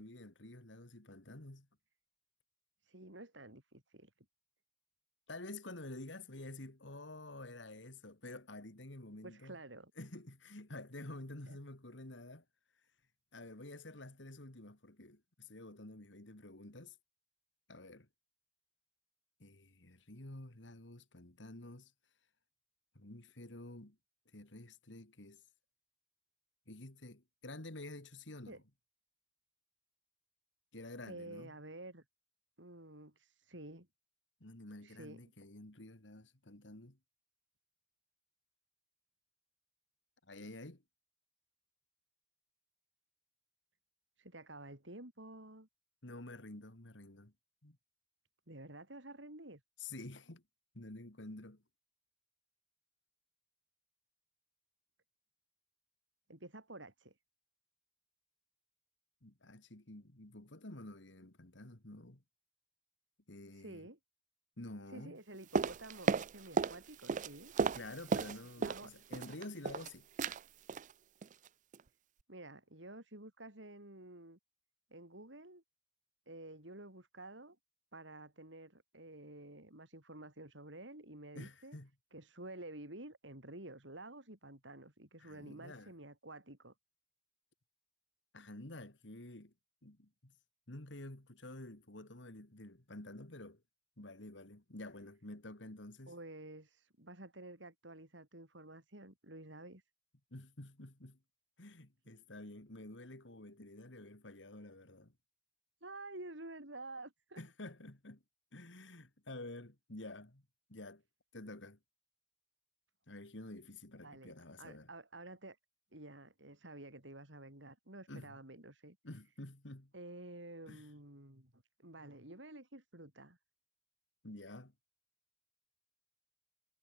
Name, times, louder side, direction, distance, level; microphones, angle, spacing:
voice 1, 0.0-1.7 5.3-9.6 10.0-12.4 13.3-17.0 17.7-18.1 19.4-21.9 22.9-24.0 24.3-25.4 26.7-28.6 30.7-31.5 34.4-37.0 40.2-40.8 46.0-47.3 47.6-47.8 49.8-50.4 50.7-51.6 59.2-62.2 63.3-63.9 64.6-65.2 67.7-70.1 81.3-81.9 85.2-85.9 88.3-89.5 89.8-90.3 90.7-93.6 94.0-96.2 100.3-101.2 101.6-105.1 107.4-108.2 108.5-110.4 110.7-111.0 111.3-111.8 113.1-114.9 118.1-118.4 119.0-119.9 120.7-120.8 124.2-124.7, left 2 dB, 75° left, 2.8 m, -50 dB
voice 2, 2.8-4.1 9.2-9.9 11.4-11.6 28.5-28.6 31.1-32.0 32.6-33.9 34.8-35.2 44.2-45.7 48.5-49.6 56.3-57.2 63.5-64.0 64.9-67.5 68.6-69.0 72.3-74.4 74.9-75.6 76.3-77.6 77.9-81.8 82.1-86.7 96.1-99.8 105.8-107.4 114.0-114.3 114.6-115.6 115.9-119.0 119.9-123.4, right 2 dB, 80° right, 6.7 m, -51 dB
sound 1, 65.5-66.8 67.0-68.8 69.1-69.9 70.2-70.4 70.7-70.9 71.2-71.5 71.7-71.8, right 5 dB, 45° right, 0.4 m, -34 dB
head